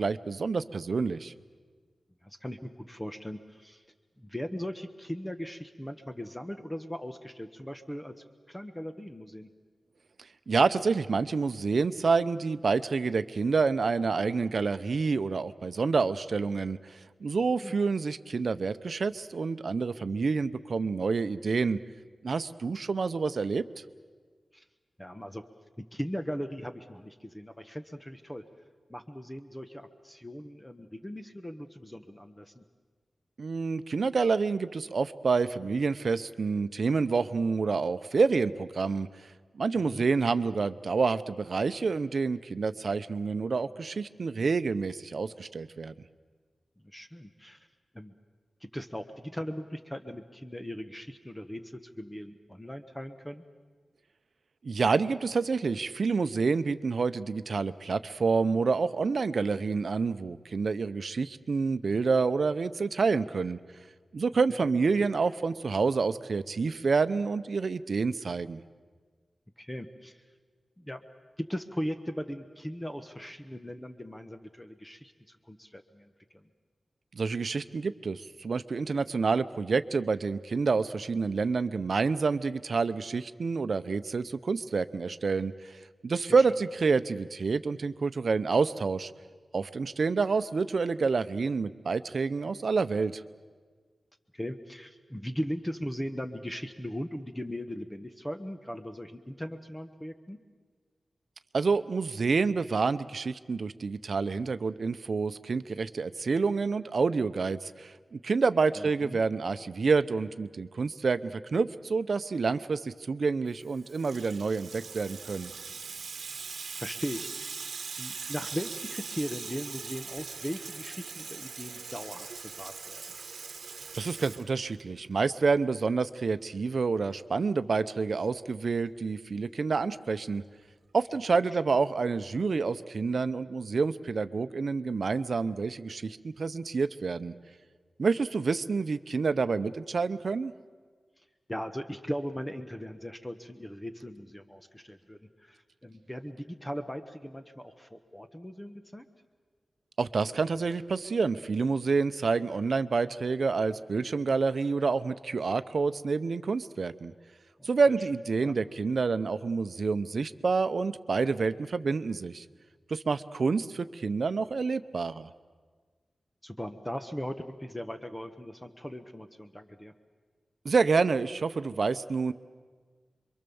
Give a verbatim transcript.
gleich besonders persönlich. Das kann ich mir gut vorstellen. Werden solche Kindergeschichten manchmal gesammelt oder sogar ausgestellt, zum Beispiel als kleine Galerie in Museen? Ja, tatsächlich, manche Museen zeigen die Beiträge der Kinder in einer eigenen Galerie oder auch bei Sonderausstellungen. So fühlen sich Kinder wertgeschätzt und andere Familien bekommen neue Ideen. Hast du schon mal sowas erlebt? Ja, also eine Kindergalerie habe ich noch nicht gesehen, aber ich fände es natürlich toll. Machen Museen solche Aktionen ähm, regelmäßig oder nur zu besonderen Anlässen? Mm, Kindergalerien gibt es oft bei Familienfesten, Themenwochen oder auch Ferienprogrammen. Manche Museen haben sogar dauerhafte Bereiche, in denen Kinderzeichnungen oder auch Geschichten regelmäßig ausgestellt werden. Ja, schön. Ähm, Gibt es da auch digitale Möglichkeiten, damit Kinder ihre Geschichten oder Rätsel zu Gemälden online teilen können? Ja, die gibt es tatsächlich. Viele Museen bieten heute digitale Plattformen oder auch Online-Galerien an, wo Kinder ihre Geschichten, Bilder oder Rätsel teilen können. So können Familien auch von zu Hause aus kreativ werden und ihre Ideen zeigen. Okay. Ja, gibt es Projekte, bei denen Kinder aus verschiedenen Ländern gemeinsam virtuelle Geschichten zu Kunstwerken entwickeln? Solche Geschichten gibt es. Zum Beispiel internationale Projekte, bei denen Kinder aus verschiedenen Ländern gemeinsam digitale Geschichten oder Rätsel zu Kunstwerken erstellen. Und das Sehr fördert schön. die Kreativität und den kulturellen Austausch. Oft entstehen daraus virtuelle Galerien mit Beiträgen aus aller Welt. Okay. Wie gelingt es Museen dann, die Geschichten rund um die Gemälde lebendig zu halten, gerade bei solchen internationalen Projekten? Also Museen bewahren die Geschichten durch digitale Hintergrundinfos, kindgerechte Erzählungen und Audioguides. Kinderbeiträge Mhm. werden archiviert und mit den Kunstwerken verknüpft, sodass sie langfristig zugänglich und immer wieder neu entdeckt werden können. Verstehe ich. Nach welchen Kriterien wählen Museen aus, welche Geschichten oder Ideen dauerhaft bewahrt werden? Das ist ganz unterschiedlich. Meist werden besonders kreative oder spannende Beiträge ausgewählt, die viele Kinder ansprechen. Oft entscheidet aber auch eine Jury aus Kindern und Museumspädagoginnen gemeinsam, welche Geschichten präsentiert werden. Möchtest du wissen, wie Kinder dabei mitentscheiden können? Ja, also ich glaube, meine Enkel wären sehr stolz, wenn ihre Rätsel im Museum ausgestellt würden. Ähm, werden digitale Beiträge manchmal auch vor Ort im Museum gezeigt? Auch das kann tatsächlich passieren. Viele Museen zeigen Online-Beiträge als Bildschirmgalerie oder auch mit Q R-Codes neben den Kunstwerken. So werden Sehr die schön, Ideen ja. der Kinder dann auch im Museum sichtbar und beide Welten verbinden sich. Das macht Kunst für Kinder noch erlebbarer. Super, da hast du mir heute wirklich sehr weitergeholfen. Das waren tolle Informationen. Danke dir. Sehr gerne. Ich hoffe, du weißt nun,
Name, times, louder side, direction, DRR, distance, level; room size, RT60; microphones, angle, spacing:
voice 1, 0.0-1.3 10.5-21.8 22.2-23.6 33.4-39.1 39.5-45.9 54.6-63.6 64.1-68.6 77.1-89.1 89.5-93.2 101.5-115.5 123.9-130.4 130.9-137.3 138.0-140.5 150.0-157.1 157.6-162.4 162.9-165.3 170.6-172.3, right 4 dB, 65° right, 12 dB, 0.7 m, -28 dB
voice 2, 2.2-3.8 4.2-8.1 8.5-9.5 17.6-17.7 24.5-24.6 25.0-25.4 25.9-28.4 28.9-32.6 39.7-40.0 46.8-47.7 47.9-48.1 48.6-53.4 64.5-64.6 69.6-70.2 70.8-71.0 71.4-76.1 76.3-76.4 86.3-86.4 94.3-100.4 109.0-109.2 116.3-116.5 116.8-117.5 118.0-123.0 131.5-131.6 141.5-149.0 157.6-157.7 158.4-158.5 166.4-169.9, equal, 10° left, 8 dB, 1.1 m, -39 dB
Water tap faucet / Sink (filling or washing), 113.6-125.0, right 5 dB, 90° right, 1.0 m, -41 dB
27.0 x 23.5 x 7.1 m, 1.5 s
wide cardioid pair, 115°, 0 cm